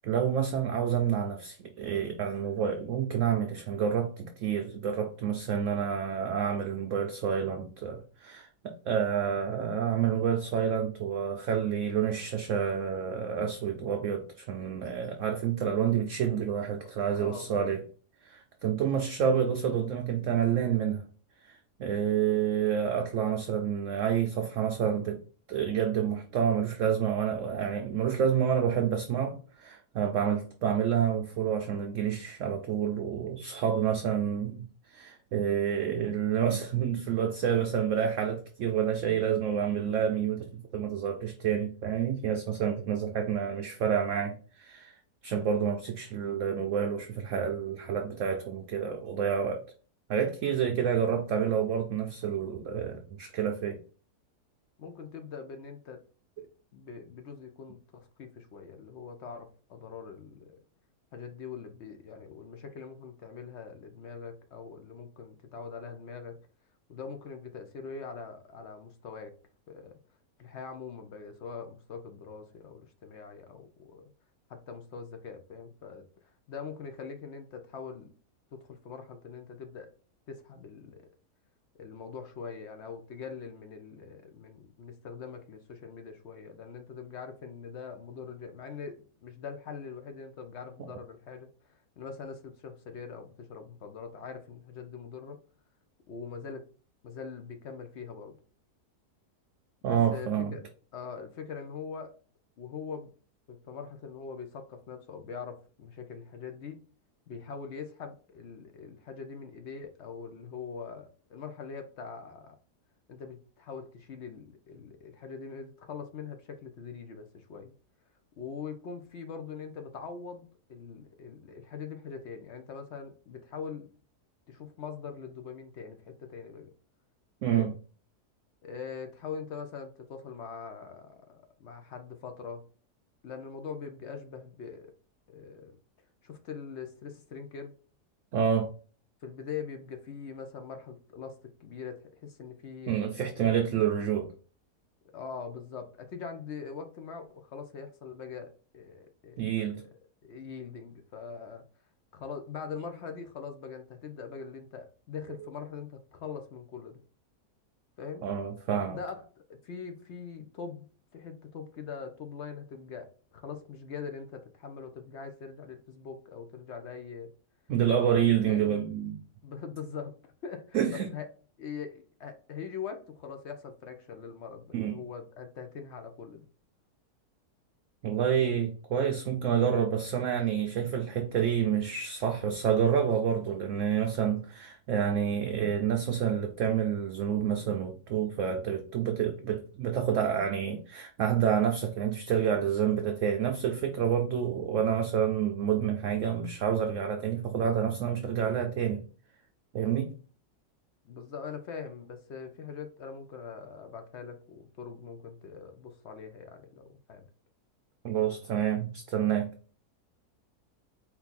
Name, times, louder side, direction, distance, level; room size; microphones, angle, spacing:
voice 1, 0.0-17.8 18.2-21.1 21.4-25.2 25.5-45.0 45.2-49.6 50.1-53.8 99.8-100.5 127.4-127.7 138.3-138.7 142.9-144.3 149.4-149.8 158.2-159.0 167.7-169.2 170.7-171.1 174.7-174.9 178.0-199.0 199.7-200.1 208.0-209.5, right 8 dB, 70° right, 0.7 m, -28 dB
voice 2, 16.8-17.8 54.8-56.0 56.4-56.5 56.7-60.6 61.1-66.4 66.9-69.4 69.7-70.0 70.4-74.1 74.5-78.1 78.5-79.9 80.3-81.1 81.8-95.4 96.1-96.6 97.0-98.4 99.8-100.6 100.9-102.1 102.6-103.1 103.5-106.8 107.3-112.6 113.1-117.7 118.4-123.9 124.5-126.7 127.5-127.7 128.6-132.6 133.2-134.9 135.3-135.8 136.2-137.7 139.2-143.3 143.5-143.7 145.1-151.6 152.1-157.0 158.0-158.2 158.9-160.9 161.1-167.3 168.0-168.7 169.4-171.3 171.6-176.5 201.0-207.3, left 6 dB, 65° left, 0.7 m, -42 dB
4.4 x 2.7 x 4.0 m
omnidirectional pair, 1.7 m